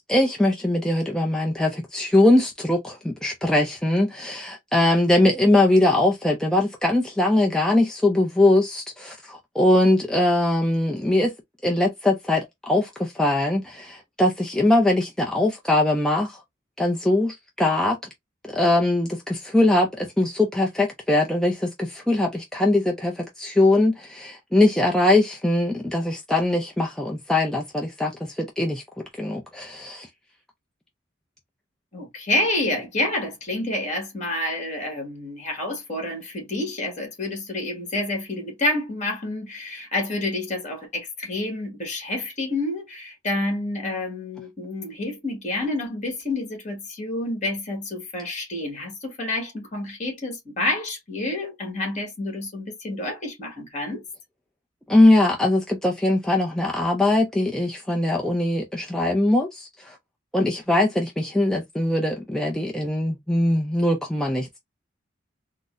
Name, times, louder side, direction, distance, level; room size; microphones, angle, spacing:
voice 1, 0.0-11.3 11.6-16.4 16.8-18.0 18.4-28.8 29.2-30.1 54.9-60.0 60.3-64.6, left 1 dB, 5° left, 0.4 m, -21 dB
voice 2, 31.9-54.0, left 2 dB, 40° left, 1.6 m, -28 dB
3.8 x 2.1 x 2.5 m
head